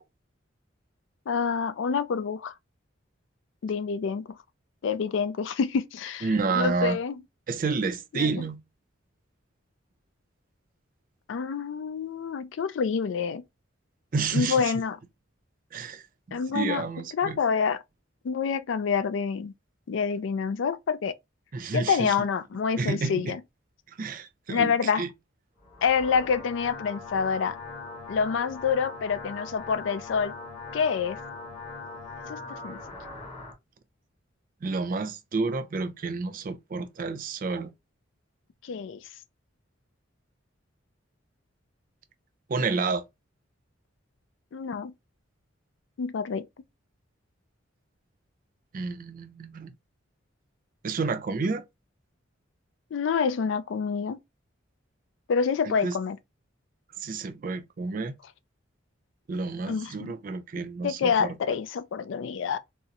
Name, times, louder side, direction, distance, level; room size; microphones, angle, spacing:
voice 1, 1.3-2.5 3.6-4.3 4.8-6.3 6.5-7.2 8.1-8.4 11.3-13.4 14.3-15.0 16.3-16.8 17.1-17.8 18.2-19.5 19.9-21.1 21.7-23.4 24.5-25.0 25.8-27.6 28.1-30.3 30.7-31.2 32.3-32.8 38.6-39.0 44.5-44.9 46.0-46.4 52.9-54.2 55.3-56.2 59.7-60.1 60.8-62.6, left 6 dB, 70° left, 0.3 m, -27 dB
voice 2, 6.2-7.0 7.5-8.6 14.1-14.7 15.7-16.0 16.3-17.4 21.5-22.1 22.8-23.4 24.0-25.1 34.6-37.7 42.5-43.0 48.7-49.7 50.8-51.6 55.6-56.0 57.0-58.1 59.3-61.4, right 4 dB, 45° right, 0.4 m, -30 dB
sound 1, 25.6-33.5, left 3 dB, 25° left, 1.1 m, -40 dB
3.8 x 2.0 x 2.7 m
head